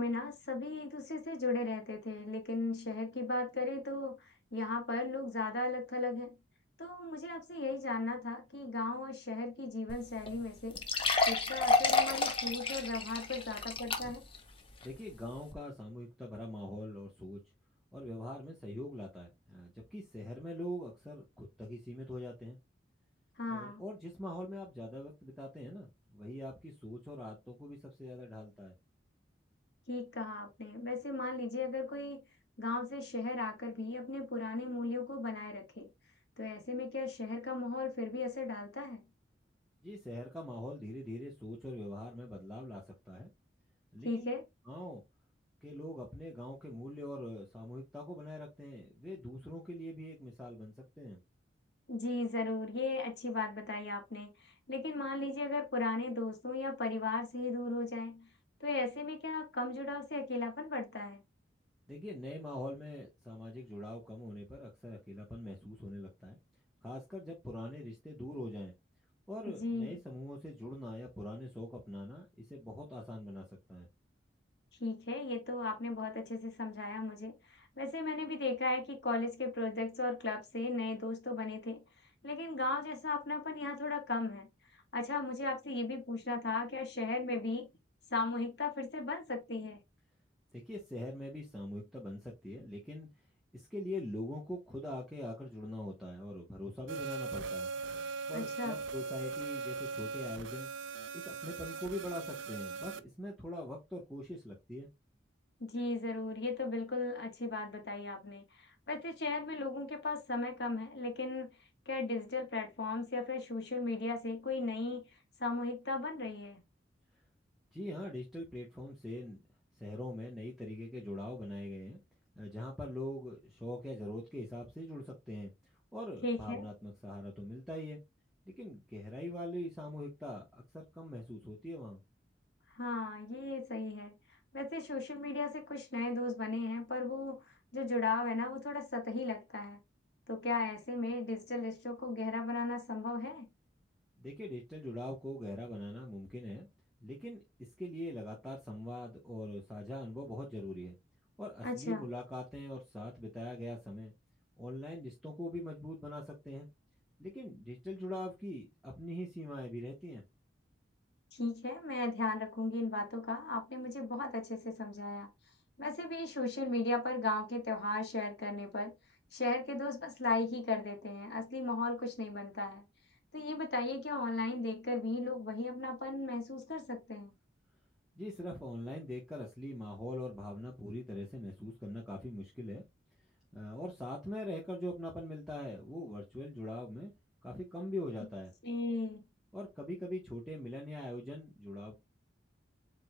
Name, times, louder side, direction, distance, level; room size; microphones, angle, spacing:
voice 1, 0.0-6.3 6.8-10.8 11.2-14.2 23.4-23.8 29.9-32.2 32.6-35.9 36.4-39.0 44.0-44.4 51.9-58.2 58.6-61.2 69.5-70.0 74.8-81.8 82.2-84.5 84.9-87.7 88.1-89.8 98.3-98.8 105.6-111.5 111.9-115.1 115.4-116.6 126.2-126.7 132.7-134.1 134.5-137.4 137.7-139.8 140.3-143.5 151.6-152.1 161.3-165.3 165.8-168.9 169.3-172.8 173.3-177.3 188.6-189.2, left 3 dB, 60° left, 1.5 m, -36 dB
sound 1, 9.9-10.0 10.3-10.4 10.8-14.4 14.8-14.9 15.5-15.6, left 3 dB, 30° left, 0.8 m, -30 dB
voice 2, 14.8-17.4 17.9-22.6 23.5-28.7 39.8-43.3 43.9-44.3 44.7-45.0 45.6-51.2 61.9-66.4 66.8-68.7 69.3-73.9 90.5-93.1 93.5-97.7 98.3-100.7 101.1-104.9 117.7-119.4 119.8-122.0 122.4-125.5 125.9-128.0 128.5-132.0 144.2-146.7 147.0-147.4 147.8-150.9 151.4-154.1 154.6-156.7 157.2-160.2 178.2-182.8 183.5-187.1 187.4-188.5 189.5-192.0, left 1 dB, ahead, 1.0 m, -43 dB
sound 2, 96.9-103.0, right 4 dB, 80° right, 0.5 m, -40 dB
7.6 x 3.1 x 2.3 m
head